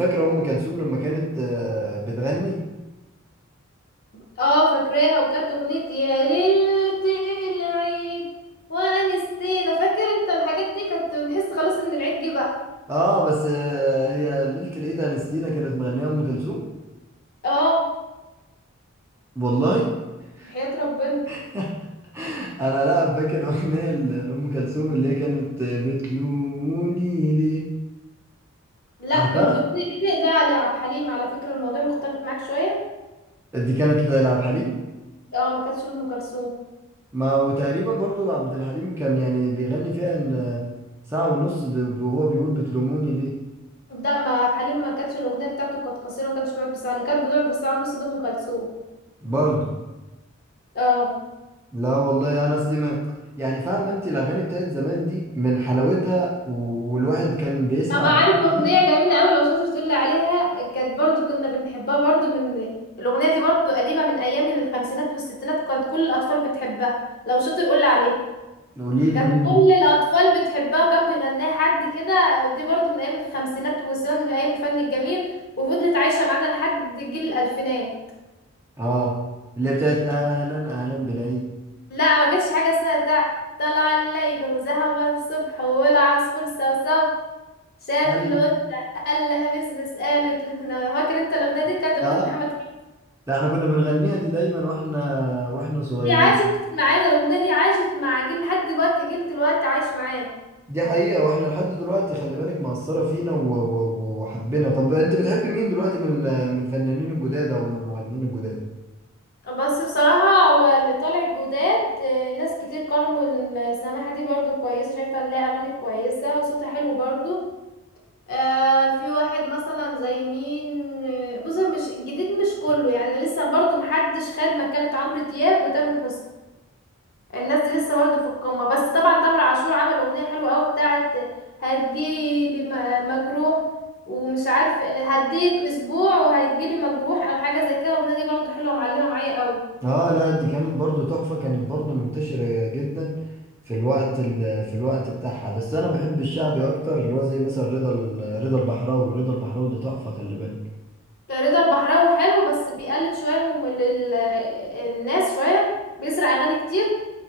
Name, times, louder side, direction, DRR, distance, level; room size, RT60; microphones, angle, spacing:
voice 1, 0.0-2.6 12.9-16.6 19.4-19.9 20.4-20.5 21.3-21.7 22.1-27.7 29.1-29.6 33.5-34.7 37.1-40.6 41.1-43.3 49.2-49.7 51.7-53.0 53.4-58.2 58.5-58.7 68.8-69.6 78.8-79.2 79.6-81.4 88.1-88.4 92.0-92.3 93.3-96.3 100.7-108.6 139.8-143.2 143.7-150.6, right 1 dB, 10° right, -3 dB, 0.3 m, -24 dB
voice 2, 4.4-8.2 8.7-12.5 17.4-17.8 20.4-21.2 29.0-32.8 35.3-36.5 43.9-48.7 50.7-51.1 57.9-62.7 63.0-66.9 67.3-68.2 69.1-75.3 75.6-77.9 81.9-83.3 83.6-87.1 87.9-92.5 96.0-100.3 109.4-117.4 118.3-126.1 127.3-131.2 131.6-133.6 134.1-139.6 151.3-155.7 156.0-156.9, equal, 45° left, -2 dB, 0.7 m, -22 dB
3.6 x 2.4 x 2.7 m, 1.1 s
head